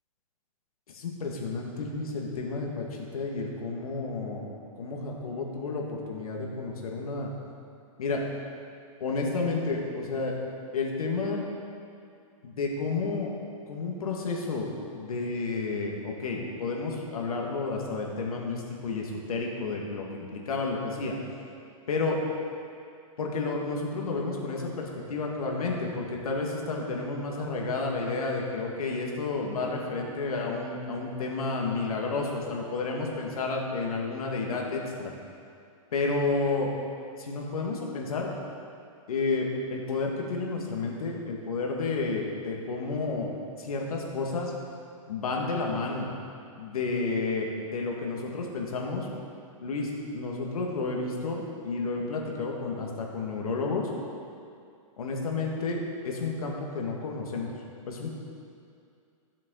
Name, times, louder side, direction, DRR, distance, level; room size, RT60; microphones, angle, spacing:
voice 1, 0.9-4.5 4.8-7.3 8.0-8.2 9.0-10.3 10.7-11.5 12.4-13.3 13.7-14.7 14.9-21.2 21.9-22.2 23.2-35.1 35.9-36.7 37.2-38.3 39.1-43.3 43.6-44.5 45.1-46.1 46.6-49.1 49.6-53.9 55.0-57.5 57.9-58.2, left 3 dB, 85° left, 0 dB, 1.9 m, -31 dB
15.0 x 7.3 x 3.9 m, 2.4 s
hypercardioid pair, 160°, 18 cm